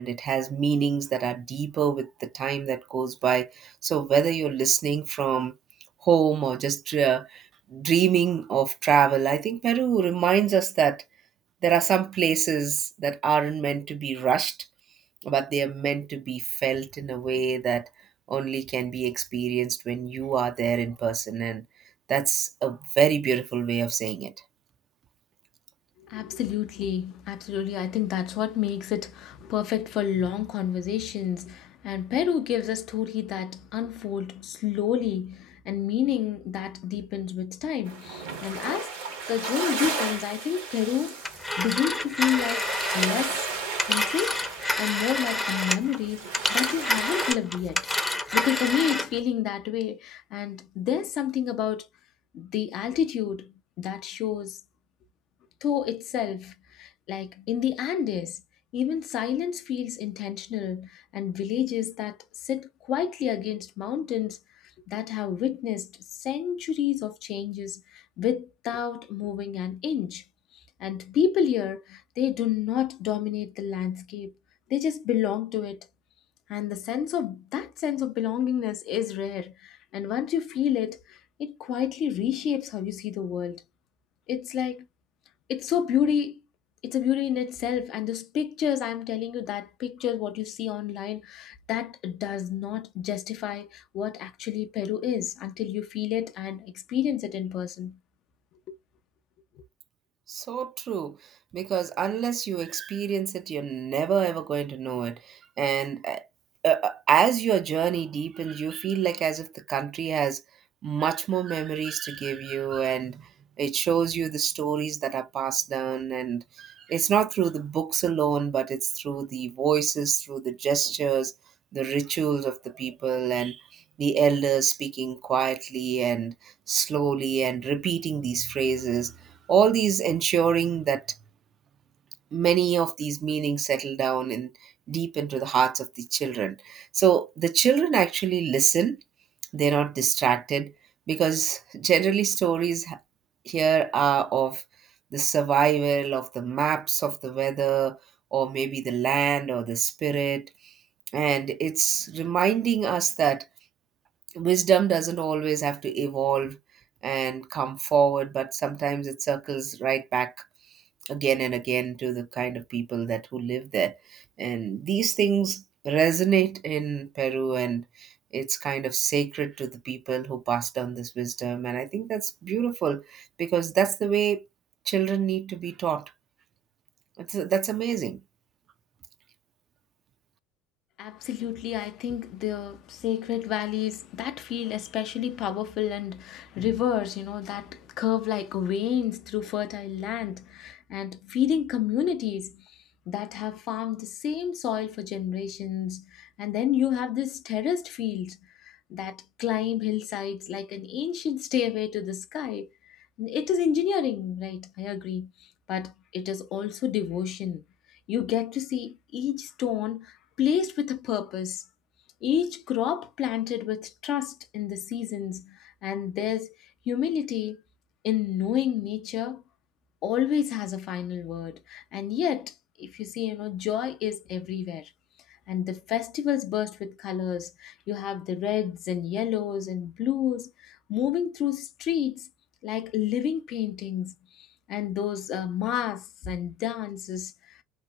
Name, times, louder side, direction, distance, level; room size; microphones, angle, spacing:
voice 1, 0.0-5.5 6.0-11.0 11.6-14.6 15.2-17.9 18.3-21.7 22.1-24.3 100.3-101.2 101.5-106.2 106.6-110.4 110.8-113.3 113.6-121.3 121.7-123.6 124.0-126.3 126.7-129.1 129.5-131.2 132.3-139.0 139.5-140.7 141.1-143.0 143.5-144.6 145.1-148.0 148.3-150.5 151.1-153.5 154.3-156.6 157.0-160.3 161.1-174.4 174.9-176.1 177.2-178.2, right 8 dB, 45° right, 0.3 m, -26 dB
voice 2, 26.0-38.9 39.3-41.2 41.6-43.4 43.8-44.4 44.8-47.9 48.3-51.9 52.3-54.6 55.6-58.4 58.7-62.2 62.4-64.4 64.9-65.9 66.2-70.2 70.8-74.3 74.7-75.8 76.5-83.6 84.3-84.9 85.5-86.4 86.8-98.0 98.7-98.8 181.0-192.6 193.1-198.4 198.6-202.7 203.2-205.3 205.7-207.6 208.1-211.6 212.2-216.5 216.9-217.6 218.0-219.4 220.0-224.9 225.5-232.3 232.6-237.3, left 10 dB, 60° left, 0.4 m, -29 dB
sound 1, 37.9-47.3, right 4 dB, 85° right, 1.1 m, -34 dB
Telephone, 41.2-46.0 46.3-49.2, left 2 dB, 10° left, 0.5 m, -28 dB
3.0 x 2.1 x 2.3 m
supercardioid pair, 85°, 0 cm